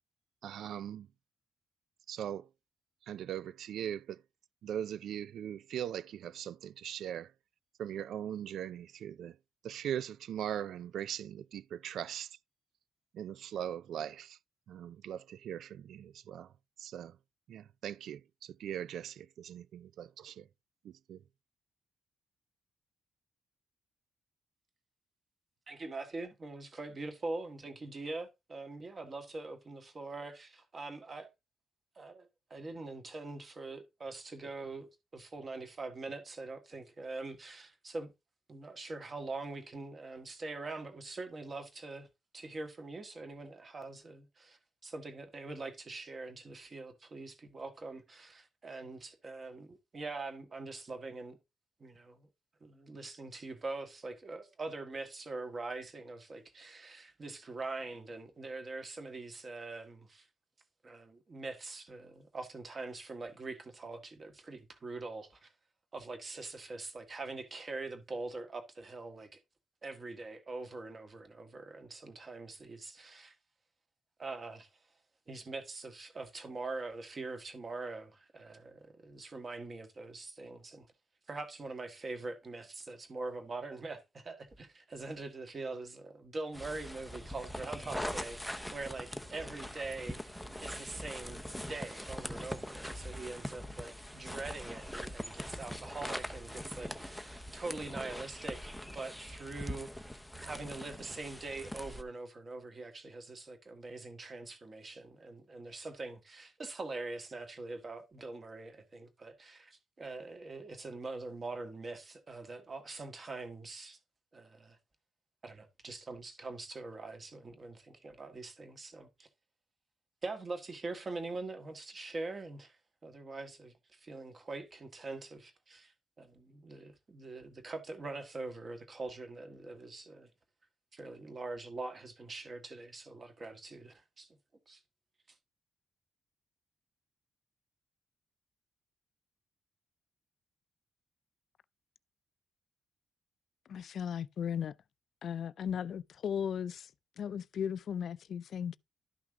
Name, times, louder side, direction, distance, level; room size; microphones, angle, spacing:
voice 1, 0.4-1.1 2.1-2.5 3.1-4.2 4.6-7.3 7.8-9.4 9.6-12.3 13.1-14.4 14.7-16.5 16.8-17.2 17.5-20.5 20.8-21.2, right 10 dB, 70° right, 0.4 m, -40 dB
voice 2, 25.7-31.3 32.0-34.9 35.1-38.1 38.5-42.1 42.3-51.4 51.8-52.3 52.6-60.3 60.8-65.5 65.9-69.4 69.8-73.4 74.2-74.7 75.3-80.9 81.3-91.4 91.7-100.1 100.4-114.0 114.3-114.8 115.4-119.3 120.2-130.3 130.9-134.3 134.7-134.8, right 3 dB, 25° right, 1.7 m, -43 dB
sound 1, 86.5-102.0, equal, ahead, 0.7 m, -42 dB
voice 3, 143.7-144.7 145.2-146.9 147.2-148.8, left 8 dB, 50° left, 0.4 m, -36 dB
12.5 x 5.9 x 3.6 m
wide cardioid pair, 180°, 0 cm